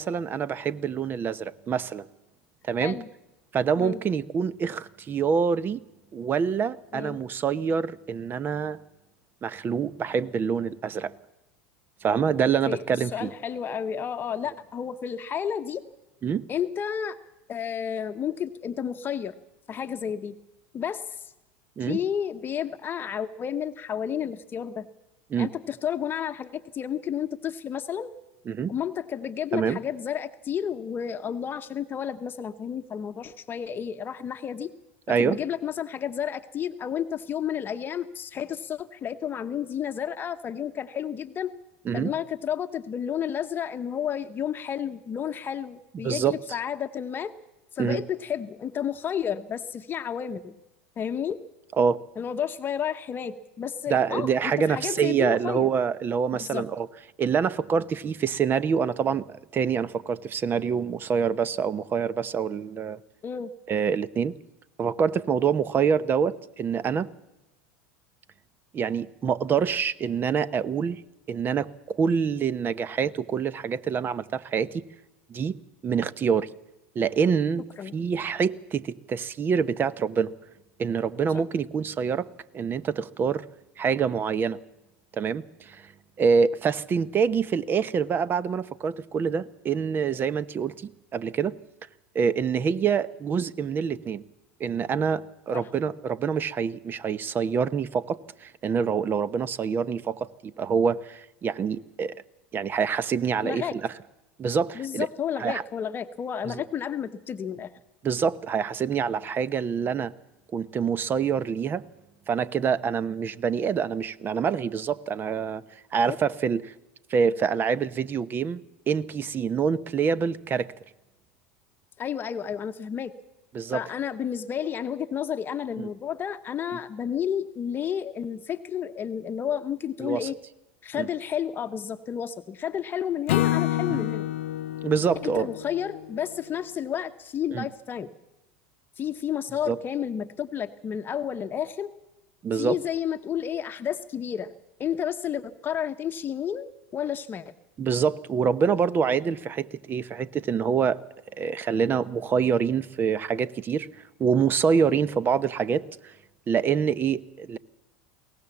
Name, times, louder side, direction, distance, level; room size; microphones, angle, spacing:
voice 1, 0.0-2.1 2.7-3.0 3.5-5.8 6.1-8.8 9.4-11.1 12.0-13.3 16.2-16.4 21.8-22.0 25.3-25.5 28.5-28.7 29.5-29.8 35.1-35.4 41.9-42.1 46.0-46.4 47.8-48.0 51.8-52.0 53.9-56.9 57.2-59.2 59.5-63.0 63.7-64.3 64.8-67.1 68.7-71.0 71.3-74.8 75.3-75.6 75.8-76.5 76.9-77.6 77.9-80.3 80.8-82.3 82.5-83.4 83.8-84.6 85.1-85.8 86.2-91.5 92.1-94.2 94.6-102.1 102.5-103.8 104.4-105.1 105.4-105.6 106.4-106.6 108.0-110.1 110.5-111.8 112.3-115.6 115.9-116.7 117.1-120.7 123.5-123.8 125.8-125.9 130.0-130.3 130.9-131.1 133.9-134.0 134.8-135.5 137.5-137.7 139.7-139.8 142.4-142.8 147.8-151.0 151.3-153.9 154.2-156.1 156.5-157.6, right 6 dB, 30° right, 0.8 m, -26 dB
voice 2, 12.7-15.8 16.5-17.2 17.5-19.3 19.7-20.4 20.7-21.3 21.8-24.9 25.4-28.1 28.7-34.7 35.1-41.5 41.9-47.3 47.7-50.6 51.0-51.4 52.2-55.7 56.3-56.7 63.2-63.5 77.8-77.9 95.5-95.7 103.4-103.7 104.7-107.7 116.1-116.2 122.0-123.1 123.7-130.4 130.8-134.3 135.2-138.1 139.0-141.9 142.5-144.5 144.8-147.5, left 8 dB, 30° left, 0.9 m, -31 dB
Acoustic guitar / Strum, 133.3-136.6, left 14 dB, 75° left, 0.8 m, -28 dB
22.0 x 18.0 x 7.1 m
hypercardioid pair, 90°, 7 cm